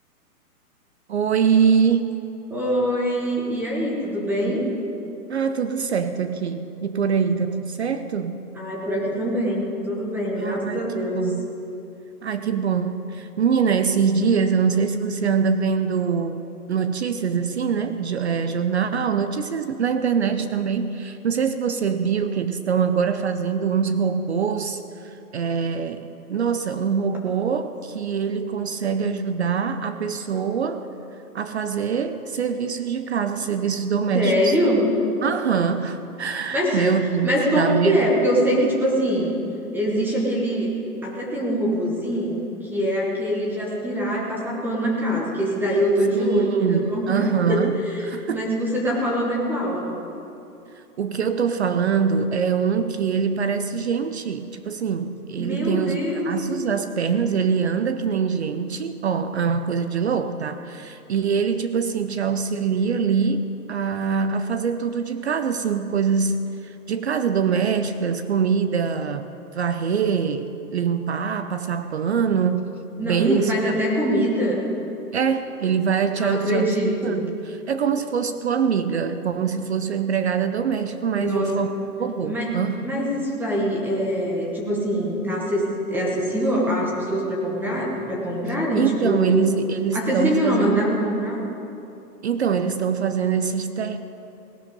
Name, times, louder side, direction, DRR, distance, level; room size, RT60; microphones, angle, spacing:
voice 1, 1.1-2.1 4.4-4.6 5.3-8.4 10.4-10.8 11.1-11.4 12.2-16.4 16.7-30.9 31.3-34.5 35.2-38.0 46.1-47.8 48.0-48.4 51.0-56.0 56.2-72.7 73.0-73.5 75.1-81.7 82.0-82.8 88.8-91.0 92.2-94.0, right 6 dB, 45° right, 10 dB, 0.6 m, -24 dB
voice 2, 2.5-4.7 8.5-11.2 34.1-34.8 36.5-36.9 37.2-39.3 39.7-40.7 41.0-49.9 55.4-56.3 73.0-74.6 76.1-77.2 81.2-81.6 82.2-82.5 82.8-89.4 89.9-91.4, equal, 5° right, -3 dB, 1.1 m, -23 dB
17.5 x 12.0 x 5.4 m, 2.8 s
hypercardioid pair, 160°, 47 cm